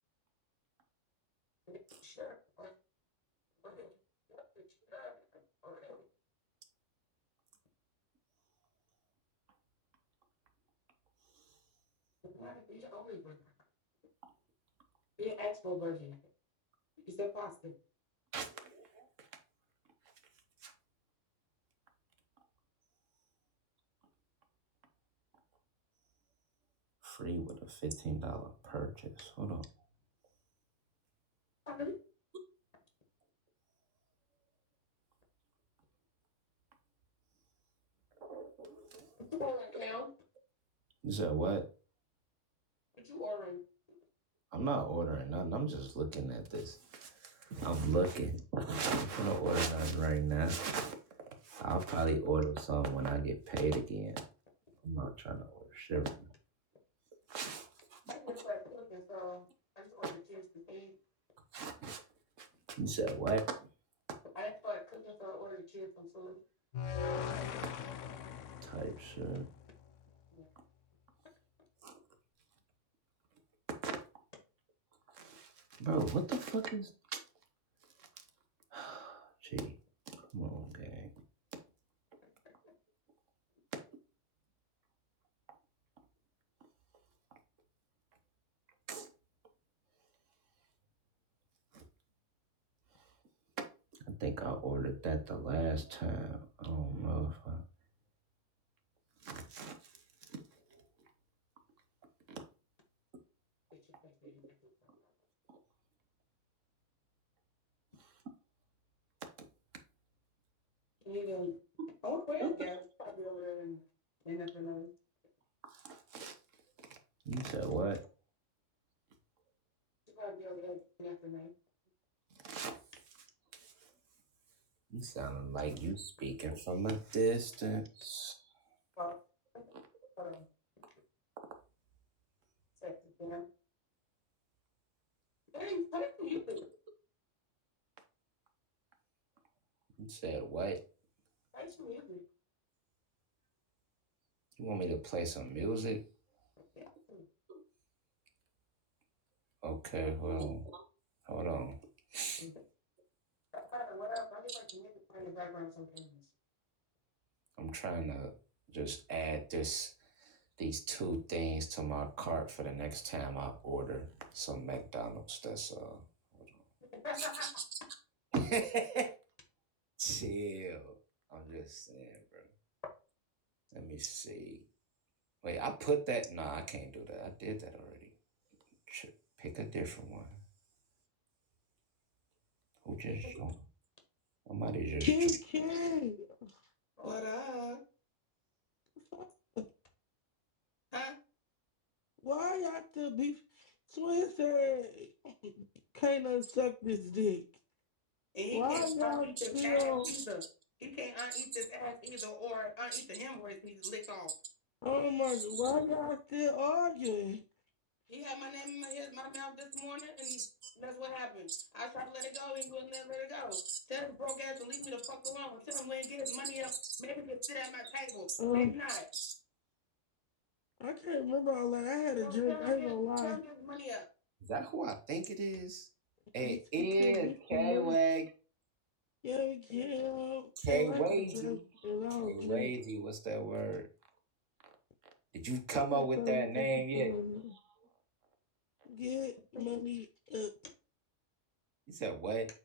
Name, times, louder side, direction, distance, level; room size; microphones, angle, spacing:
voice 1, 1.7-2.7 3.6-3.9 4.6-5.2 5.6-6.0 12.3-13.4 15.2-16.2 17.1-17.7 31.7-32.0 39.2-40.1 43.0-43.6 58.1-59.5 59.8-61.0 64.3-66.4 70.3-70.5 103.7-104.4 111.0-111.5 112.0-113.8 114.2-114.9 120.2-121.5 129.0-129.1 129.5-129.6 130.2-130.5 132.8-132.9 133.2-133.5 135.5-136.6 141.5-142.2 146.8-146.9 147.1-147.2 150.4-150.5 152.4-152.6 153.5-156.2 166.9-167.5 183.1-183.3 187.0-187.8 190.9-191.2 198.3-200.4 200.8-204.3 208.1-210.4 210.8-213.6 213.9-216.7 217.0-219.1 222.1-224.1 229.7-229.9 239.5-239.6, left 3 dB, 30° left, 1.3 m, -42 dB
voice 2, 18.3-19.3 20.6-20.7 27.0-29.6 38.3-39.1 41.0-41.6 44.5-51.0 51.4-54.2 54.8-56.1 57.3-58.0 60.0-60.1 61.5-62.0 62.4-62.5 62.8-63.4 68.6-69.5 71.8-71.9 73.8-74.0 75.1-77.2 78.0-78.1 78.7-79.7 80.1-81.1 88.9-89.1 91.7-91.8 94.1-97.6 99.2-99.9 100.3-100.4 100.7-100.8 102.3-102.4 108.0-108.1 112.4-112.5 115.6-116.3 116.9-117.0 117.3-118.0 122.4-122.8 123.5-123.7 124.9-128.3 140.0-140.8 144.6-146.0 149.6-150.8 151.3-151.8 152.1-152.5 154.5-154.6 157.6-158.3 158.7-159.9 160.2-164.1 164.3-166.0 166.4-166.5 167.2-167.6 168.3-169.1 170.0-170.9 171.3-172.4 173.7-174.6 175.4-178.1 178.9-179.1 179.4-180.4 182.8-183.5 184.5-185.3 198.7-198.8 199.4-199.6 200.0-200.2 201.3-201.4 202.9-203.0 205.3-205.7 210.2-210.7 211.5-211.6 213.5-213.8 215.7-215.8 218.9-219.3 224.5-225.9 226.3-228.3 230.6-231.7 232.1-233.9 235.3-237.2 237.5-237.6 241.9-242.5, right 3 dB, 85° right, 1.5 m, -37 dB
sound 1, 66.7-69.9, left 7 dB, 85° left, 1.0 m, -40 dB
voice 3, 185.0-186.5 189.6-189.7 192.2-193.4 193.9-195.5 195.9-197.4 198.5-199.3 199.5-200.1 204.8-207.4 218.4-218.7 220.8-223.4 226.4-227.9 229.2-231.6 231.8-232.7 235.9-236.7 236.9-237.5 238.9-240.0 240.3-240.5, left 6 dB, 55° left, 0.5 m, -34 dB
7.6 x 4.5 x 3.0 m
omnidirectional pair, 1.3 m